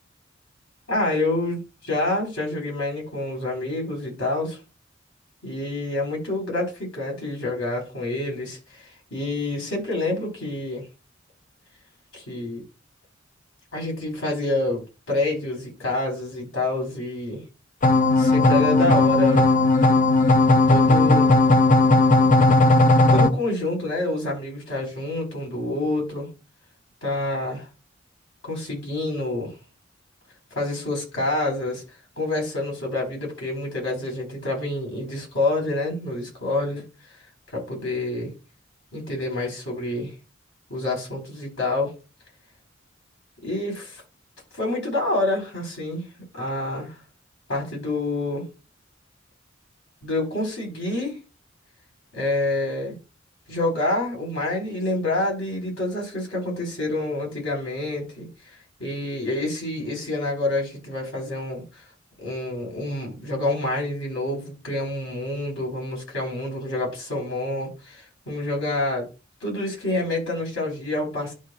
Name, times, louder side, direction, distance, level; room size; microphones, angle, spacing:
voice 1, 0.9-4.6 5.4-10.9 12.1-12.6 13.7-17.4 18.2-19.5 20.7-21.3 23.1-26.3 27.0-27.7 28.4-29.5 30.5-31.8 32.2-36.8 37.5-38.3 38.9-40.1 40.7-41.9 43.4-44.0 44.5-46.1 46.3-47.0 47.5-48.5 50.0-51.2 52.1-53.0 53.5-58.3 58.8-61.8 62.2-69.1 69.4-71.3, left 2 dB, 75° left, 3.9 m, -27 dB
sound 1, 17.8-23.3, left 2 dB, 40° left, 0.7 m, -16 dB
11.5 x 5.7 x 2.2 m
head